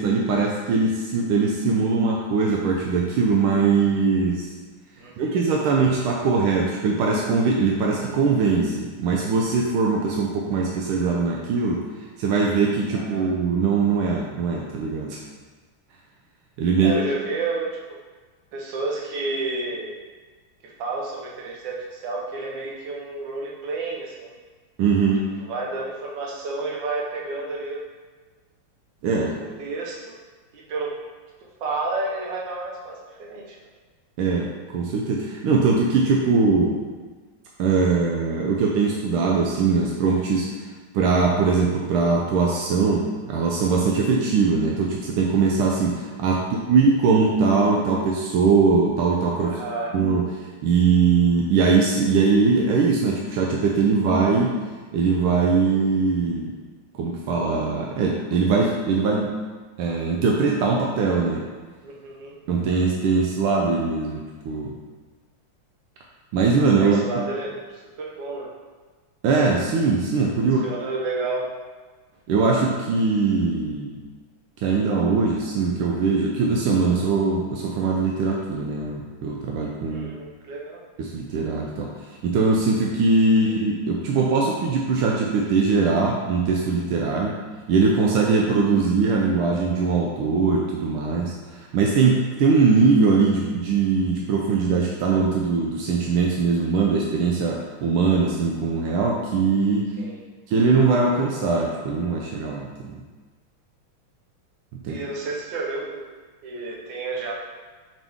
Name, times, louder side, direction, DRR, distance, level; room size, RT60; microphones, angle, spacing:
voice 1, 0.0-4.5 5.2-11.8 12.2-15.2 16.6-17.0 24.8-25.2 29.0-29.4 34.2-36.8 37.6-40.5 40.9-49.6 49.9-50.2 50.6-54.6 54.9-56.5 57.0-59.4 59.8-61.4 62.5-64.7 66.3-67.0 69.2-70.6 72.3-74.0 74.6-80.1 81.0-81.9 82.2-87.4 87.7-99.9 100.5-103.0 104.7-105.0, right 4 dB, 80° right, -1 dB, 1.5 m, -21 dB
voice 2, 5.0-5.4 12.9-13.3 16.8-18.0 18.5-20.0 20.6-24.3 25.5-27.8 29.4-30.2 30.5-31.0 31.6-33.7 49.4-50.0 61.8-62.4 66.8-68.5 70.4-71.5 79.9-80.8 100.0-100.2 104.9-106.0 106.4-107.3, right 3 dB, 65° right, -2 dB, 1.6 m, -31 dB
5.3 x 5.2 x 3.6 m, 1.4 s
omnidirectional pair, 2.3 m